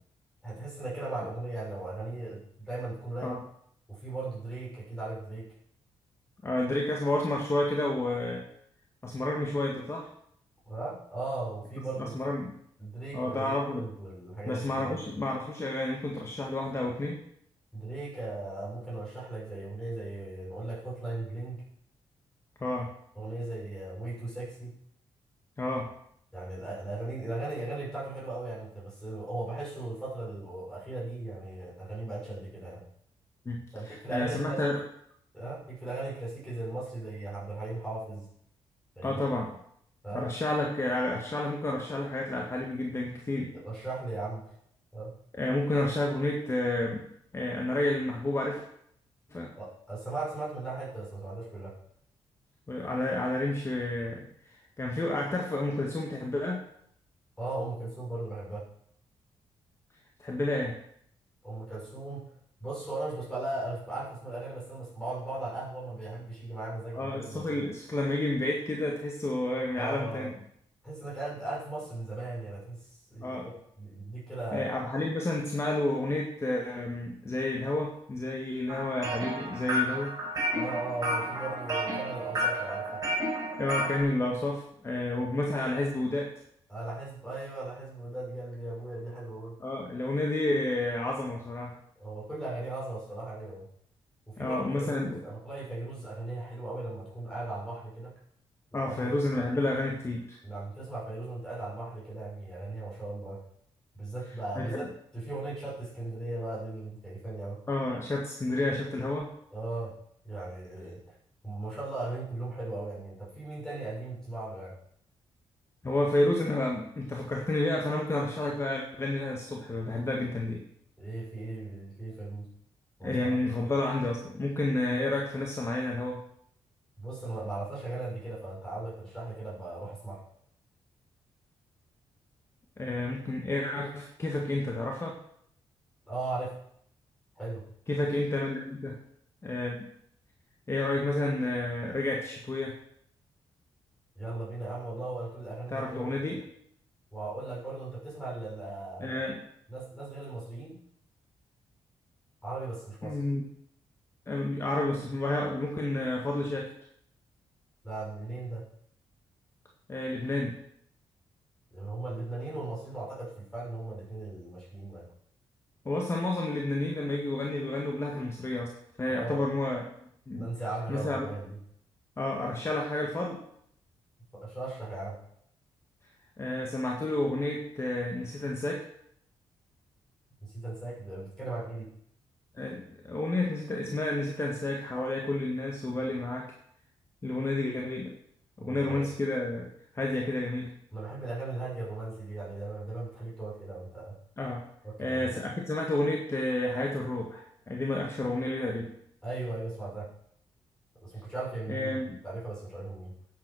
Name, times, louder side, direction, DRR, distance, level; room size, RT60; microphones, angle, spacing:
voice 1, 0.4-3.4 3.9-5.5 10.7-12.1 12.8-15.0 17.7-21.6 23.1-24.7 26.3-32.8 33.7-34.6 35.3-38.3 39.0-39.4 40.0-40.3 43.5-44.5 44.9-45.1 49.5-51.7 57.4-58.7 61.4-62.3 62.6-67.7 69.7-70.3 70.8-74.7 80.5-83.0 85.1-85.3 86.7-89.6 92.0-93.7 94.3-98.1 98.7-99.1 100.4-103.4 104.0-107.6 109.5-110.0 110.2-111.1 111.4-114.8 121.0-122.5 123.0-123.7 127.0-130.2 136.1-136.5 137.4-137.6 144.2-146.2 147.1-149.3 149.7-150.7 152.4-153.2 157.8-158.7 161.7-165.1 169.1-169.5 170.3-171.6 174.3-175.2 180.4-181.9 188.6-189.1 190.9-194.2 194.8-195.3 199.2-200.1 200.9-202.0 202.2-203.1, right 2 dB, 5° left, -5 dB, 6.0 m, -37 dB
voice 2, 6.4-8.4 9.0-10.1 12.0-12.6 13.1-13.9 14.5-17.2 22.6-22.9 25.6-25.9 33.4-34.8 39.0-39.6 40.1-43.5 45.3-47.1 47.3-48.6 49.3-49.5 52.7-56.6 60.2-60.8 66.9-70.3 73.2-73.5 74.5-80.2 83.6-86.3 89.6-91.8 94.4-95.2 98.7-100.4 104.5-104.9 107.7-109.3 115.8-120.6 123.0-126.2 132.8-135.2 137.9-139.0 139.4-139.9 140.7-142.7 145.7-146.4 149.0-149.4 153.0-153.4 154.3-156.7 159.9-160.5 165.8-169.8 170.3-170.5 170.9-171.3 172.2-173.4 176.4-178.9 182.5-186.5 187.2-188.1 188.6-189.7 189.9-190.7 194.4-194.7 195.0-198.9 201.7-202.2, left 2 dB, 25° left, 0 dB, 1.8 m, -30 dB
sound 1, 78.7-84.0, equal, 35° right, 5.4 m, -31 dB
10.5 x 8.3 x 6.3 m, 0.68 s
cardioid pair, 100°, 10 cm